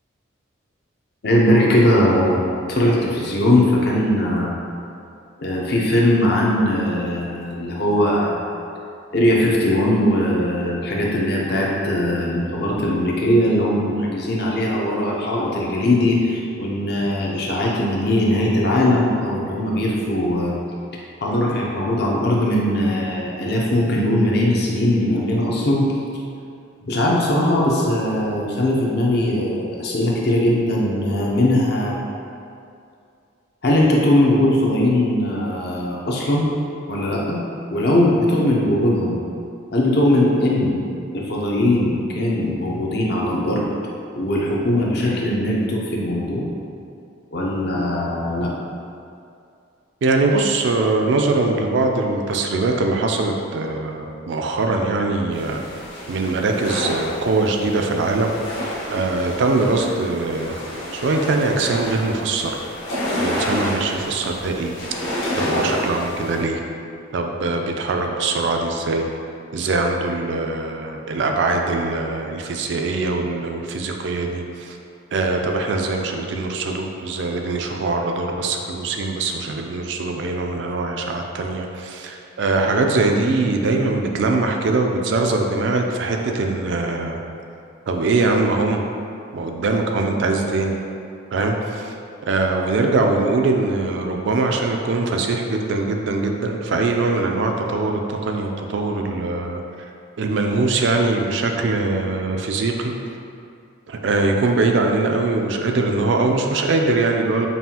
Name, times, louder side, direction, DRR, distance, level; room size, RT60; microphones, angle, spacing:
voice 1, 1.2-4.5 5.4-8.4 9.1-20.5 20.9-25.8 26.8-32.0 33.6-36.5 36.9-37.4 37.7-39.2 39.7-40.8 41.1-43.8 44.2-46.4 47.3-48.5, left 1 dB, 50° left, -3 dB, 0.6 m, -20 dB
voice 2, 50.0-55.6 56.1-58.4 58.9-60.6 60.9-62.5 63.2-64.7 65.3-66.6 67.1-69.1 69.5-74.8 75.1-87.2 87.9-88.8 89.3-90.8 91.3-91.9 92.3-99.6 100.2-102.9 103.9-107.5, right 3 dB, 60° right, 3 dB, 0.3 m, -22 dB
sound 1, 55.3-66.4, left 1 dB, 75° left, 1.2 m, -29 dB
5.4 x 2.4 x 2.8 m, 2.5 s
head